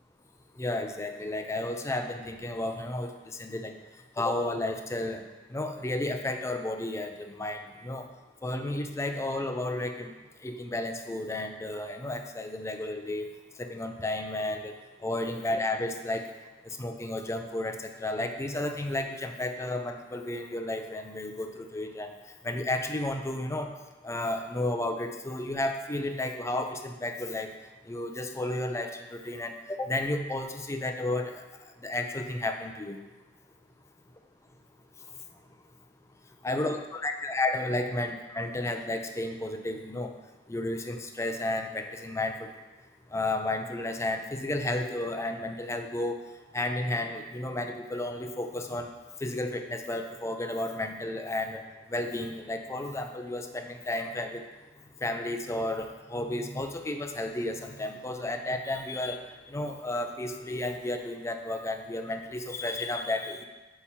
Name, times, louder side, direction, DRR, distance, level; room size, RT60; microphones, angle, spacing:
voice 1, 0.6-3.1 3.4-3.7 4.2-5.2 5.5-8.1 8.4-10.1 10.4-13.3 13.6-14.7 15.0-16.2 16.8-22.1 22.4-23.7 24.0-27.5 27.9-31.3 31.8-33.0 36.4-40.1 40.5-42.5 43.1-46.2 46.5-48.9 49.2-51.6 51.9-54.4 55.0-59.2 59.5-63.4, left 2 dB, 15° left, 5 dB, 0.5 m, -32 dB
8.3 x 5.7 x 2.8 m, 1.2 s
head